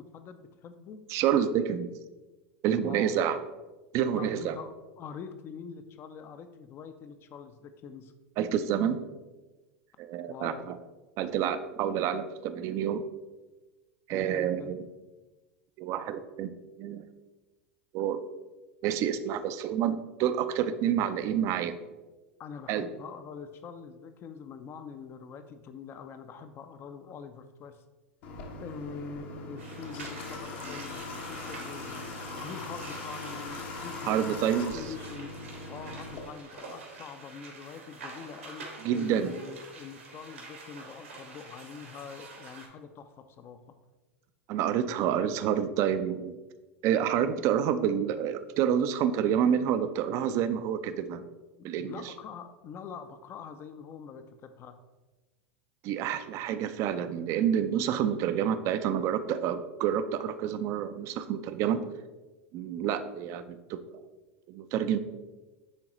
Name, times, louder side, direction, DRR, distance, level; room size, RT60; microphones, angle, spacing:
voice 1, 0.0-1.0 2.8-3.2 4.1-8.1 10.3-10.7 14.1-14.8 22.4-27.8 28.6-31.0 31.3-32.0 32.4-34.2 34.7-35.4 35.7-43.8 51.6-54.8, left 6 dB, 35° left, 9 dB, 0.6 m, -44 dB
voice 2, 1.1-1.9 2.6-3.4 3.9-4.6 8.4-9.0 10.0-10.8 11.2-13.0 14.1-14.8 15.8-16.5 16.8-17.1 17.9-18.2 18.8-21.7 22.7-22.9 34.1-34.8 38.8-39.3 44.5-46.4 46.8-51.2 51.6-52.1 55.8-61.8 62.5-63.8 64.5-65.0, right 9 dB, 45° right, 11 dB, 0.5 m, -28 dB
Water / Water tap faucet, 28.2-36.2, left 3 dB, 55° left, 1.0 m, -40 dB
sound 1, 29.6-42.7, right 3 dB, 85° right, 1.9 m, -47 dB
9.8 x 3.8 x 3.0 m, 1.2 s
figure-of-eight pair, 85°, 7 cm